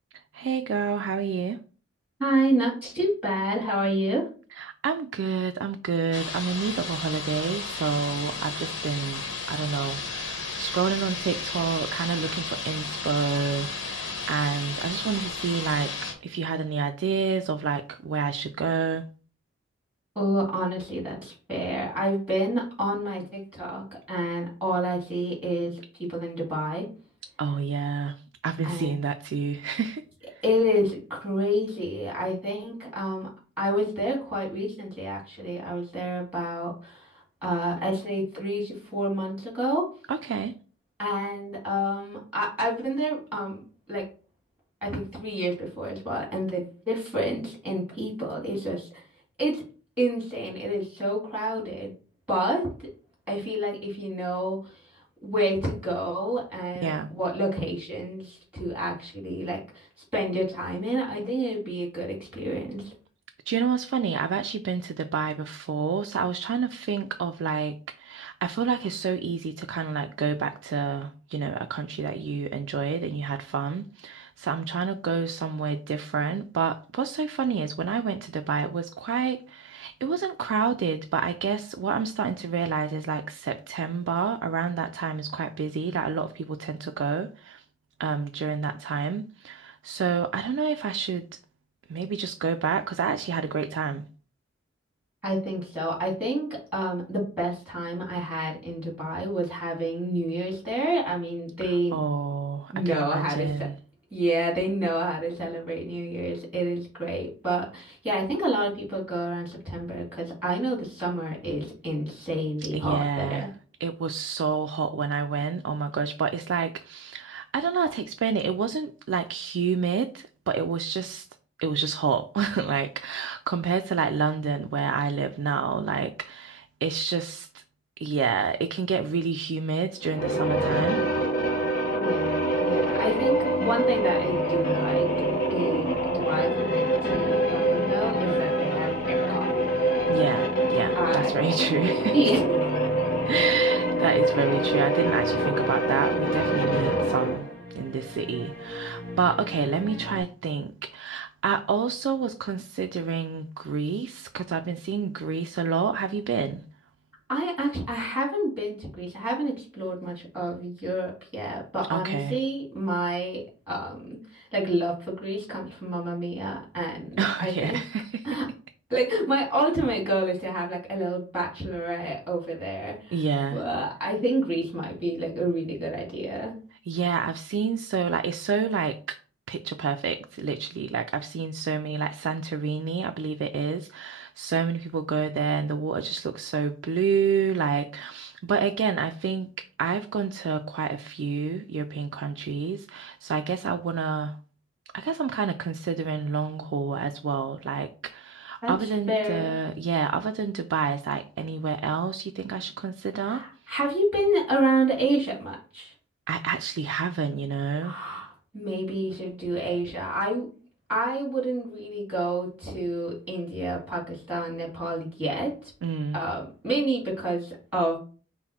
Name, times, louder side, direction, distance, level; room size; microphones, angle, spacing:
voice 1, 0.3-1.6 4.6-15.9 16.2-19.0 27.4-30.0 40.1-40.5 56.8-57.1 63.5-87.6 88.0-91.2 91.9-94.0 101.6-103.7 112.7-113.5 113.8-121.3 121.6-127.6 128.0-131.0 140.1-142.2 143.3-147.5 147.7-156.6 161.9-162.4 167.2-168.4 173.1-173.6 176.9-179.2 179.5-189.5 189.8-194.4 194.9-203.4 206.3-208.0 215.8-216.2, right 6 dB, 80° right, 0.3 m, -28 dB
voice 2, 2.2-4.3 20.2-26.9 28.6-28.9 30.4-33.3 33.6-37.1 37.4-39.9 41.0-43.6 43.9-44.0 44.8-49.0 49.4-49.6 50.0-51.9 52.3-52.7 53.3-54.7 55.2-59.9 60.1-62.9 95.2-102.0 102.7-103.7 104.1-113.4 132.0-135.1 135.5-139.5 140.9-141.3 142.1-142.6 157.3-167.8 168.2-168.5 168.9-173.2 173.5-176.5 198.6-199.6 203.2-205.9 207.8-210.5 210.9-215.7 216.1-218.0, right 1 dB, 10° right, 2.1 m, -29 dB
sound 1, 6.1-16.1, left 4 dB, 85° left, 1.0 m, -34 dB
sound 2, 130.0-147.5, right 1 dB, 50° left, 0.7 m, -25 dB
earth music by kris, 132.5-150.2, left 1 dB, 10° left, 1.3 m, -38 dB
5.7 x 2.1 x 4.3 m
head